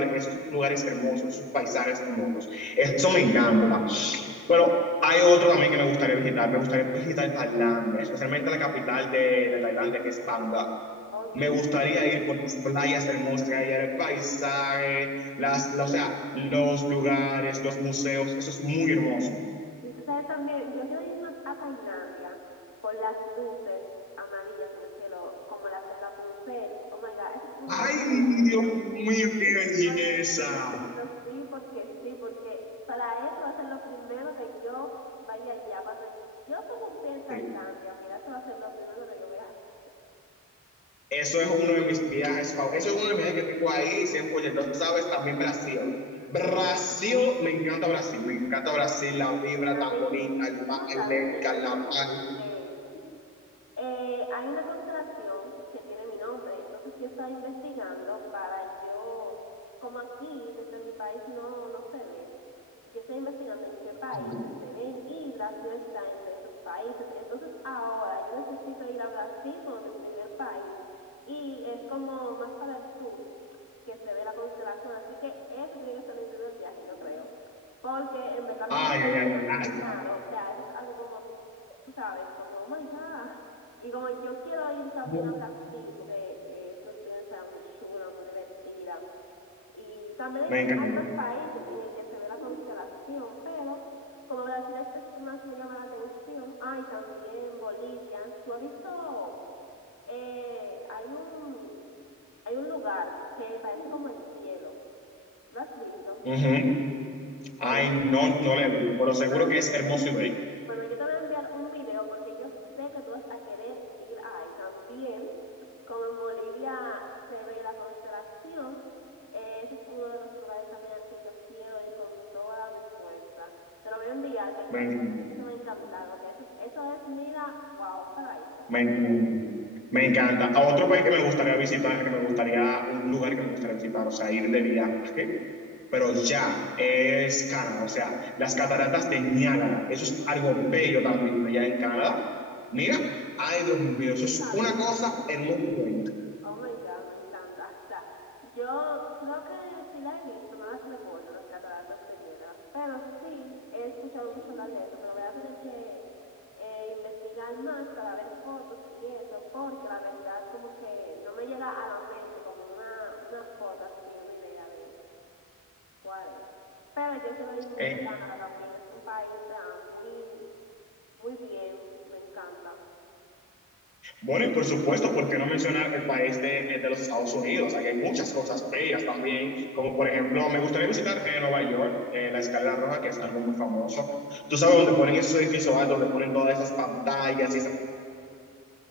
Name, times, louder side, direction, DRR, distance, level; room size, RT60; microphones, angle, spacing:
voice 1, 0.0-4.7 5.0-10.7 11.3-15.1 15.4-19.4 27.7-30.8 37.3-37.4 41.1-45.9 46.3-52.2 64.2-64.4 78.7-79.9 85.1-85.2 90.5-91.0 92.4-92.5 106.2-107.0 107.6-110.3 124.7-125.3 128.7-129.5 129.9-135.3 135.9-142.2 142.7-143.0 143.4-146.1 167.8-168.0 174.0-187.7, left 2 dB, 35° left, 2 dB, 2.5 m, -26 dB
voice 2, 11.1-11.6 19.8-22.4 22.8-23.8 24.2-27.9 28.2-28.7 29.4-30.5 30.8-32.6 32.9-34.9 35.2-36.1 36.5-39.6 49.6-50.3 50.7-52.8 53.8-59.3 59.8-62.3 62.9-66.4 66.6-70.8 71.3-73.3 73.9-77.3 77.8-79.4 79.7-81.2 82.0-83.4 83.8-89.0 89.7-93.8 94.3-99.4 100.1-101.8 102.4-104.8 105.5-106.2 107.6-107.9 109.3-109.5 110.7-115.3 115.9-118.8 119.3-123.5 123.8-124.9 125.4-128.7 140.2-140.3 144.4-145.0 146.4-156.0 156.5-164.9 166.0-166.4 167.0-170.4 171.2-172.8, left 1 dB, 80° left, 1 dB, 2.6 m, -37 dB
21.5 x 19.0 x 7.3 m, 2.5 s
head